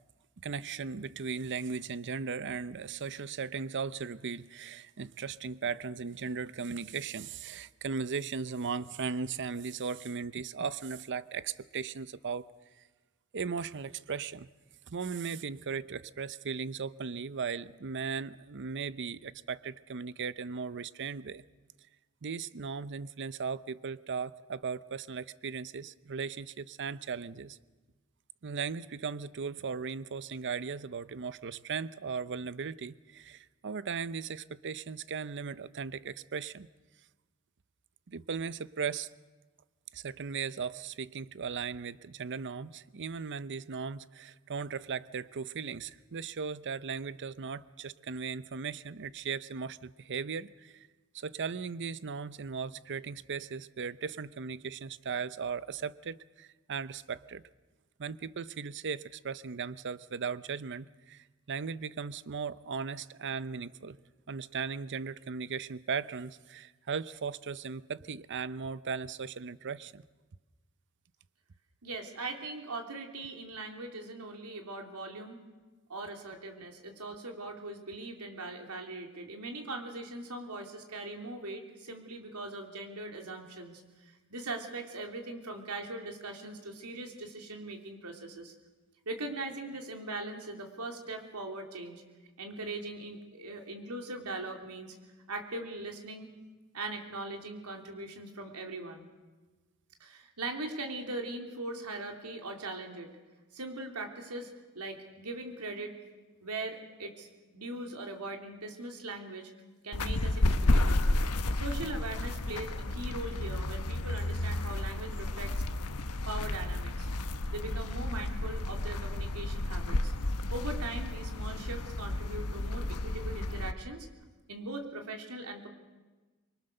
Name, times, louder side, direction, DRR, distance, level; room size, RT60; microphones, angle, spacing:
voice 1, 0.4-12.5 13.3-14.5 14.9-21.4 22.2-27.6 28.4-36.7 38.1-39.1 39.9-50.9 51.1-57.4 58.0-64.0 64.3-70.0, right 5 dB, 55° right, 16 dB, 0.6 m, -37 dB
voice 2, 71.8-75.4 75.9-88.5 89.0-92.0 92.4-95.0 95.3-96.3 96.7-99.1 100.0-103.1 103.5-105.9 106.4-107.3 107.5-109.5 109.8-111.2 111.5-115.6 116.3-117.1 117.5-120.1 120.5-124.1 124.5-125.7, right 2 dB, 85° right, 3 dB, 3.3 m, -40 dB
sound 1, 109.9-123.7, left 1 dB, 85° left, 1.2 m, -31 dB
25.0 x 23.0 x 6.7 m, 1.3 s
head